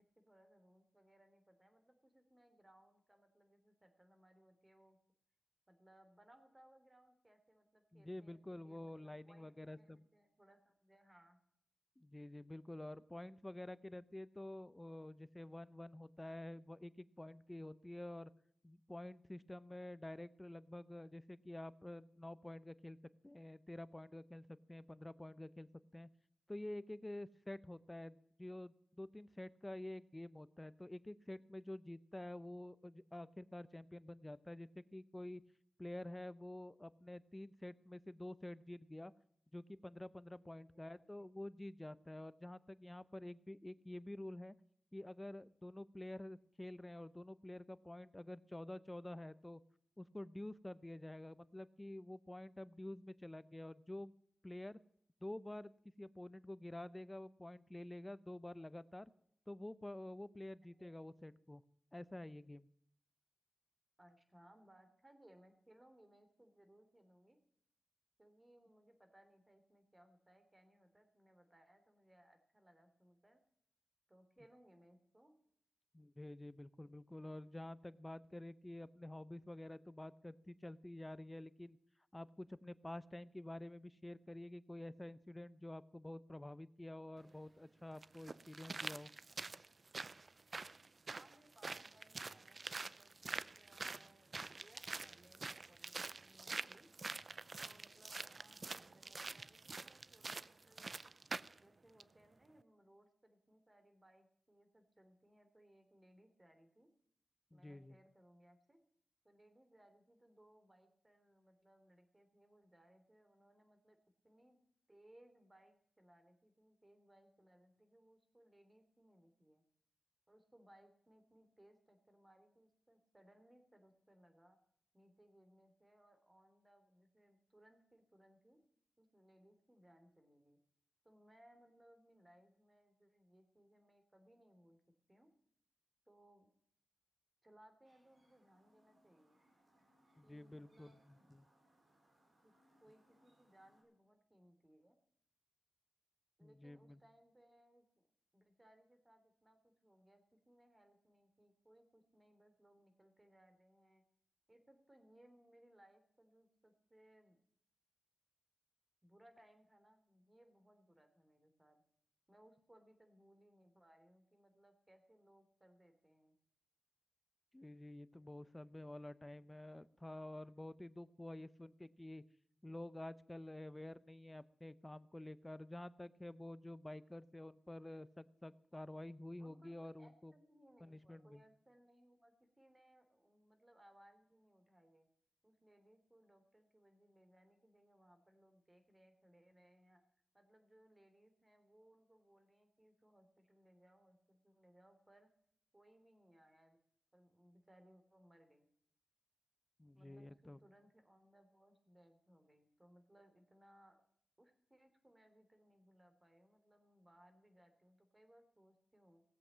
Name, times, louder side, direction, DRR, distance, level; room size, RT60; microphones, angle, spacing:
voice 1, 0.0-5.0 5.7-11.4 40.3-41.0 60.8-61.0 64.0-67.4 68.2-73.4 74.1-75.4 91.1-96.9 97.6-101.1 101.6-106.9 107.5-108.8 109.2-114.0 114.2-114.6 114.9-119.6 120.3-124.6 124.9-128.6 129.0-130.6 131.0-134.8 135.1-135.3 136.1-136.5 137.4-139.4 140.2-141.0 142.4-142.5 142.8-145.0 146.4-148.0 148.3-154.0 154.5-157.4 159.0-161.8 162.3-166.3 179.4-185.1 185.4-190.0 190.3-195.3 195.7-196.8 197.1-198.7 199.9-204.0 204.4-209.2, right 1 dB, 25° right, 7 dB, 3.0 m, -67 dB
voice 2, 7.9-10.0 12.0-18.3 18.6-23.0 23.2-26.1 26.5-35.4 35.8-39.1 39.5-44.5 44.9-49.6 50.0-54.1 54.4-54.8 55.2-55.7 56.0-59.1 59.5-61.6 61.9-62.7 75.9-81.8 82.1-89.1 107.5-108.0 140.2-140.9 141.3-141.5 146.4-147.0 167.5-172.2 172.6-180.3 180.8-181.4 199.8-200.6, left 1 dB, 20° left, 16 dB, 0.7 m, -49 dB
sound 1, 87.2-87.3 88.0-101.6 102.0-102.1, right 3 dB, 50° right, 0.4 m, -47 dB
Chirp tweet, 137.8-143.8, equal, 70° right, 5.7 m, -74 dB
17.5 x 7.7 x 7.3 m, 0.67 s
cardioid pair, 60°, 0 cm